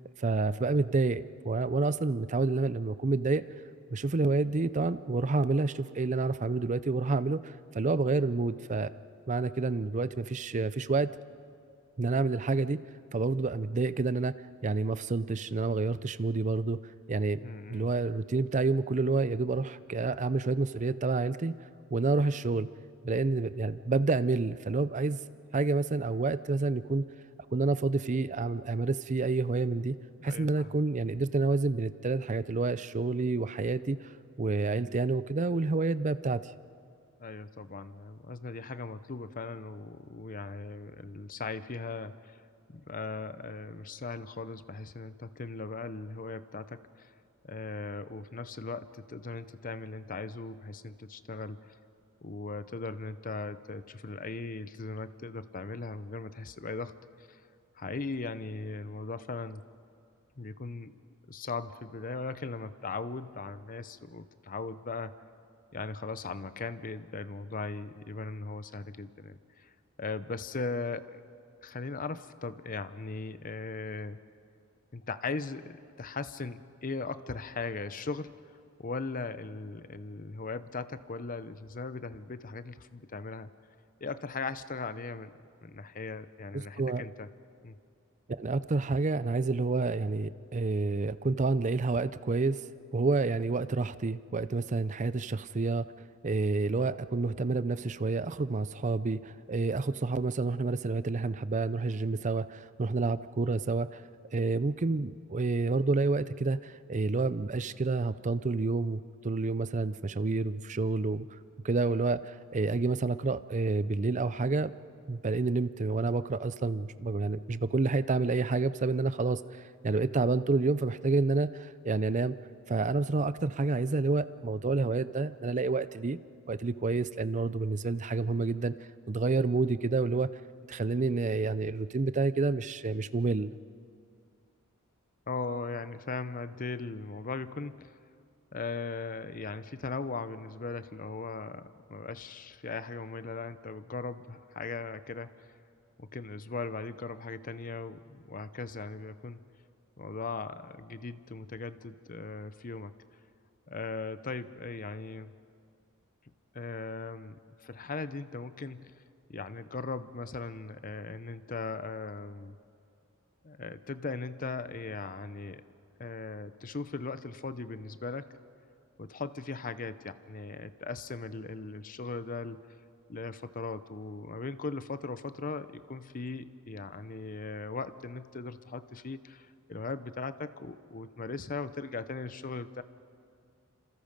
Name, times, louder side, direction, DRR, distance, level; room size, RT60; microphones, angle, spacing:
voice 1, 0.2-3.4 3.9-8.9 9.3-11.1 12.0-12.8 13.1-14.4 14.6-16.8 17.1-17.4 17.7-21.5 21.9-22.7 23.0-25.2 25.5-27.1 27.5-30.0 30.2-36.5 86.5-87.0 88.3-92.6 92.9-95.9 96.2-104.0 104.3-111.3 111.6-114.7 115.1-122.3 122.7-126.2 126.5-128.7 129.1-130.3 130.7-133.5, right 3 dB, 35° right, 15 dB, 0.5 m, -29 dB
voice 2, 17.4-17.9 30.2-30.8 37.2-47.1 47.4-51.8 52.2-57.4 57.7-59.6 60.4-61.0 61.3-65.1 65.7-69.7 70.0-71.2 71.6-74.2 74.9-78.3 78.8-83.5 84.0-85.3 85.6-87.3 87.6-87.8 135.3-138.0 138.5-145.5 146.0-149.4 150.0-152.9 153.7-155.3 156.5-159.0 159.3-162.6 163.4-165.6 166.0-168.3 169.0-172.8 173.1-182.8, left 4 dB, 40° left, 13 dB, 0.7 m, -39 dB
27.5 x 27.0 x 5.3 m, 2.3 s
head